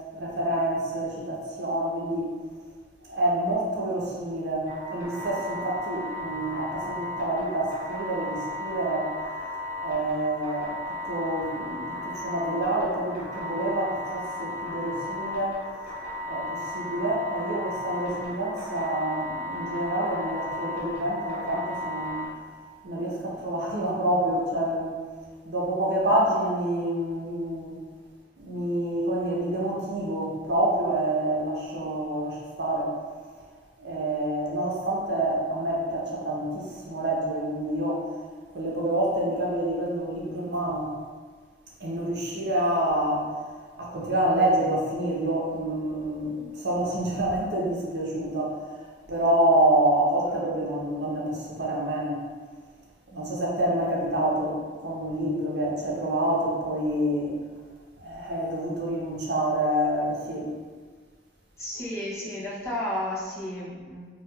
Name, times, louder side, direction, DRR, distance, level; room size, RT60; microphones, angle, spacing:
voice 1, 0.1-2.3 3.1-9.1 9.8-10.8 11.0-15.6 16.3-22.3 22.8-25.0 25.4-27.8 28.4-32.9 33.8-38.1 38.5-40.9 41.8-43.3 43.8-52.2 53.1-57.3 58.0-60.5, right 1 dB, 70° right, -4 dB, 0.7 m, -27 dB
sound 1, 4.7-22.3, left 2 dB, 40° right, 1.0 m, -35 dB
voice 2, 61.6-64.1, left 1 dB, 15° left, -7 dB, 0.5 m, -32 dB
4.3 x 2.3 x 2.3 m, 1.5 s
head